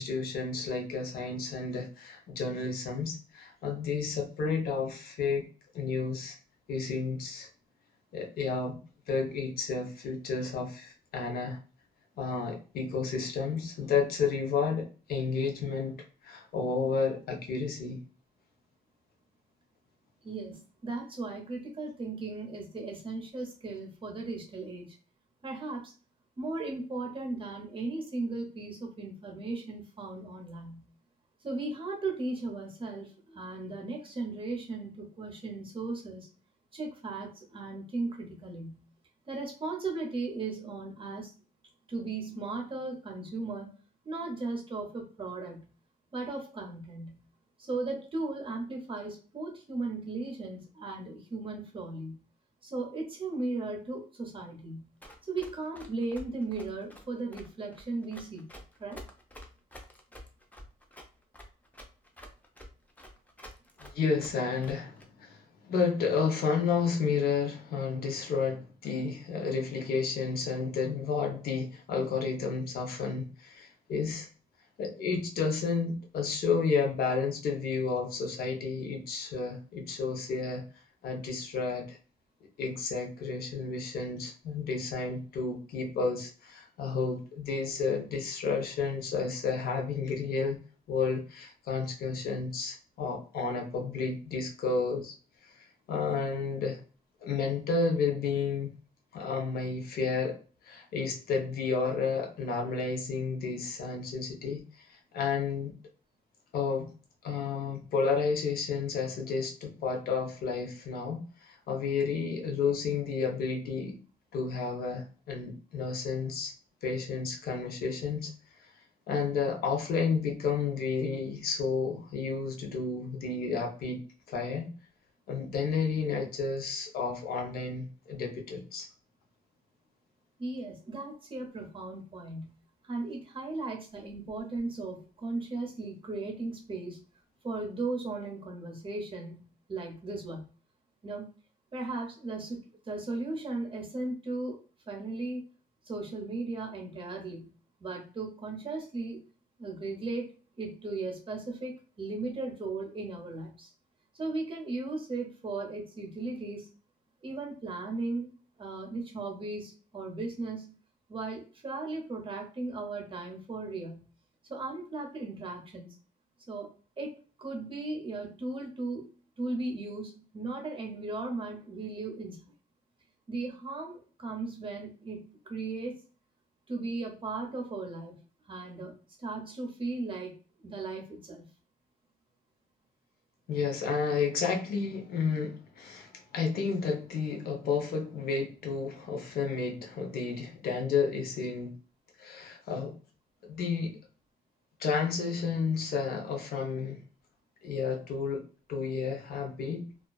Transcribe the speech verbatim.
institutions like uh, science and uh, journalism. Uh, the separate of fake news is in yeah, beg its uh, futures of an uh, uh, ecosystems that reward engagement over accuracy. Yes, that's why critical thinking is the essential skill for the digital age. Perhaps more important than any single piece of information found online. So we have to teach ourselves and the next generation to question sources, check facts, and think critically. The responsibility is on us to be smarter consumer, not just of a product, but of content. So the tool amplifies both human intelligence and human folly. So it's a mirror to society. So we can't blame the mirror for the reflection we see, correct? Yes, and but a funhouse mirror uh, destroyed the uh, reflections, and then what the algorithms often is. uh, It doesn't uh, show a balanced view of society. It's uh, it shows a, a distraught exaggeration visions designed to keep us uh, hooked. These uh, distortions as uh, having real world consequences o- on a public discourse and mental well-being. Uh, my fear is that we are uh, normalizing this intensity and uh, uh, polarizations as just part of life now. Uh, we are losing the ability to have a, a nonsense, patience conversations, and uh, offline become very so used to the rapid fire and binary natures of online debates. Yes, that's a profound point, and it highlights the importance of consciously creating space for those online conversation like this one. You know, perhaps the s- the solution isn't to finally social media entirely, but to consciously uh, regulate it to a specific limited role in our lives. So we can use it for its utilities, even planning uh, niche hobbies or business, while fairly protecting our time for real. So unplugged interactions. So it could be a tool to tool we use, not an environment we live inside. The harm comes when it creates to be a part of our life and uh, starts to feel like the life itself. Yes, uh, exactly. Mm, I think that the a perfect way to affirm it, the danger is in uh, the transitions uh, from a tool to a habit.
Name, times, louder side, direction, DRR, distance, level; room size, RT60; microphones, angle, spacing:
voice 1, 0.0-5.4 5.7-6.4 6.7-7.5 8.1-8.8 9.1-11.6 12.2-15.9 16.2-18.0 63.8-74.3 74.8-80.6 81.0-82.0 82.6-90.6 90.9-95.1 95.4-96.8 97.2-98.7 99.1-100.4 100.6-105.7 106.5-106.9 107.2-113.9 114.3-116.5 116.8-118.3 118.6-118.7 119.1-124.0 124.3-124.7 125.3-128.9 183.5-191.7 192.2-192.9 193.4-194.0 194.8-197.0 197.6-198.4 198.7-199.9, left 5 dB, 85° left, 2 dB, 0.6 m, -31 dB
voice 2, 20.2-25.0 25.4-25.9 26.4-30.9 31.4-36.3 36.7-38.8 39.3-41.3 41.9-43.8 44.0-45.7 46.1-47.2 47.6-52.2 52.6-54.9 55.3-58.5 58.8-59.0 130.4-132.6 132.8-137.0 137.4-140.5 141.0-141.3 141.7-144.6 144.9-145.4 145.8-147.5 147.8-149.2 149.6-150.3 150.6-153.7 154.1-156.7 157.2-160.7 161.1-164.1 164.5-165.9 166.5-166.7 167.0-169.1 169.4-172.5 173.3-176.0 176.7-178.2 178.5-180.4 180.6-181.4, right 3 dB, 35° right, 2 dB, 0.8 m, -37 dB
Run, 55.0-65.0, left 1 dB, 10° left, 0.5 m, -49 dB
2.4 x 2.2 x 2.3 m, 0.37 s
cardioid pair, 100°, 15 cm